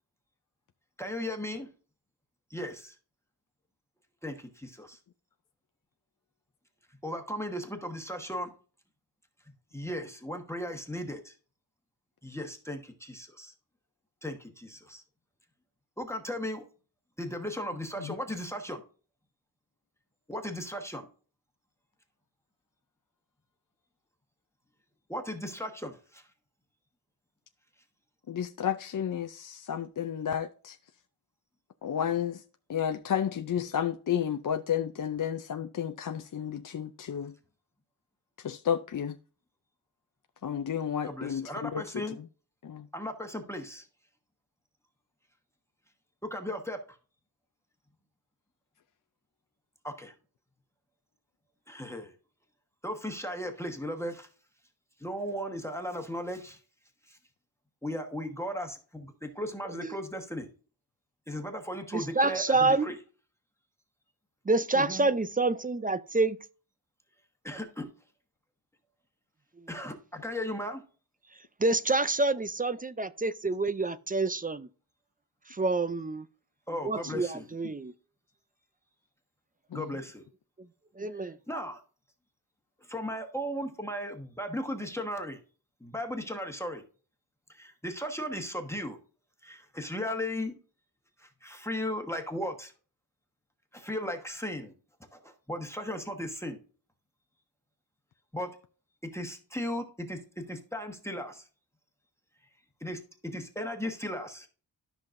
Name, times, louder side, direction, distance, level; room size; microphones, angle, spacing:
voice 1, 1.0-1.7 2.5-2.9 4.2-5.0 7.0-8.5 9.7-11.3 12.2-13.5 14.2-15.0 16.0-16.6 17.2-18.8 20.3-21.1 25.1-26.2 41.0-42.2 42.9-43.9 46.2-46.8 49.8-50.1 51.7-52.1 52.8-54.3 55.0-56.6 57.1-57.2 57.8-60.5 61.3-62.9 64.7-65.1 67.4-67.8 69.7-69.9 70.2-70.8 76.7-77.5 79.7-80.2 81.5-81.8 82.9-85.4 85.8-86.8 87.5-89.0 89.4-90.6 91.2-92.7 93.7-94.7 95.1-96.6 98.3-98.5 99.1-101.4 102.8-104.5, equal, 5° left, 1.2 m, -36 dB
voice 2, 28.3-30.8 31.8-32.4 32.7-37.4 38.4-39.2 40.4-42.3 42.6-42.9 77.1-77.2 79.7-80.0, left 9 dB, 45° left, 0.5 m, -32 dB
voice 3, 62.2-62.9 64.5-66.4 71.6-74.7 75.5-76.3 76.8-77.9 81.0-81.4, right 3 dB, 20° right, 0.4 m, -27 dB
13.0 x 5.7 x 2.6 m
wide cardioid pair, 105°, 46 cm